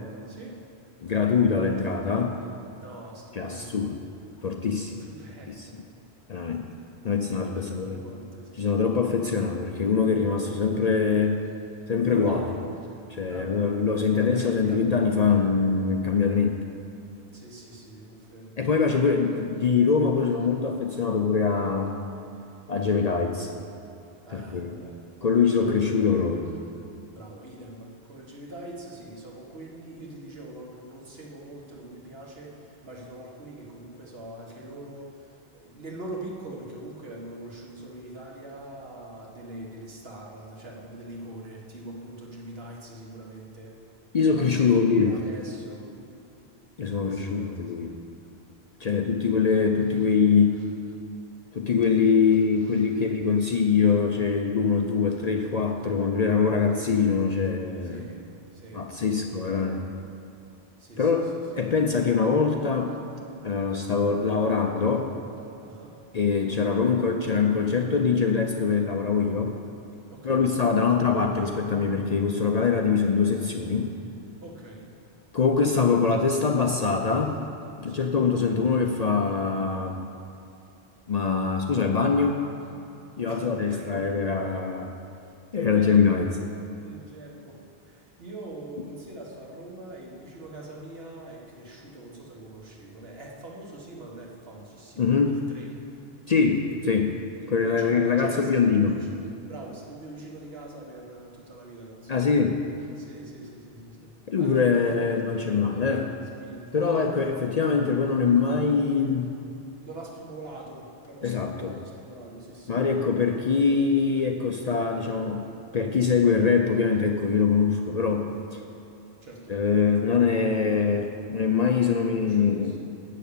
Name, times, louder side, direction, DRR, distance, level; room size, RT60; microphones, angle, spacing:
voice 1, 0.3-0.6 2.8-3.9 4.8-5.8 7.5-8.7 12.0-12.6 13.2-13.6 14.1-15.1 17.3-18.6 24.2-25.0 25.4-26.1 27.1-43.7 44.6-45.9 47.0-48.0 48.9-49.4 57.8-58.2 58.5-59.6 60.8-61.1 65.6-65.9 70.1-70.5 74.4-74.9 77.8-78.1 83.3-84.2 85.5-86.2 86.8-95.7 97.8-99.1 99.5-102.3 103.0-106.1 106.4-107.0 109.8-113.2 119.2-119.6 121.8-122.8, right 2 dB, 65° right, -2 dB, 1.6 m, -43 dB
voice 2, 1.0-2.4 3.3-4.0 4.4-5.1 5.5-5.7 6.3-6.6 7.0-8.0 8.6-11.4 11.9-12.4 13.1-16.6 18.6-21.9 22.7-23.5 24.3-24.8 25.2-26.5 44.1-45.1 46.8-47.9 48.8-50.6 51.5-58.0 58.7-59.9 61.0-61.3 61.5-62.9 63.4-65.1 66.1-69.6 70.2-73.9 75.3-77.5 77.8-80.0 81.1-82.4 83.2-84.9 85.5-86.3 95.0-95.4 96.3-97.1 97.5-99.0 102.1-102.6 104.3-106.1 106.7-109.3 111.2-111.7 112.7-115.5 115.7-118.6 119.5-122.8, left 5 dB, 50° left, 3 dB, 0.5 m, -23 dB
8.5 x 6.7 x 6.8 m, 2.7 s
omnidirectional pair, 1.1 m